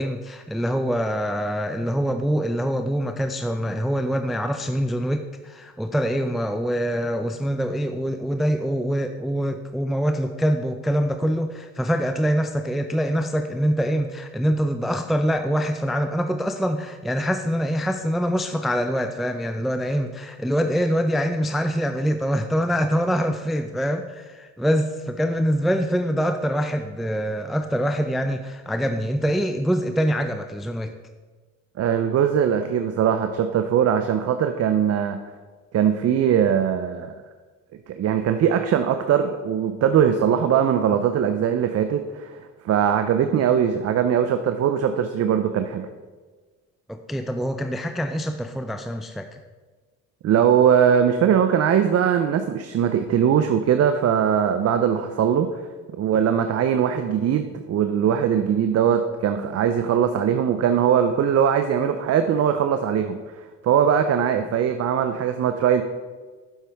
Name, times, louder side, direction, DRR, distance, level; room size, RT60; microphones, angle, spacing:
voice 1, 0.0-30.9 46.9-49.4, equal, ahead, 7 dB, 0.5 m, -24 dB
voice 2, 31.8-35.2 35.7-37.2 38.0-42.4 42.6-45.9 50.2-55.5 55.9-63.2 63.6-65.8, right 8 dB, 45° right, 8 dB, 0.6 m, -21 dB
9.0 x 7.4 x 3.5 m, 1.4 s
supercardioid pair, 75°, 34 cm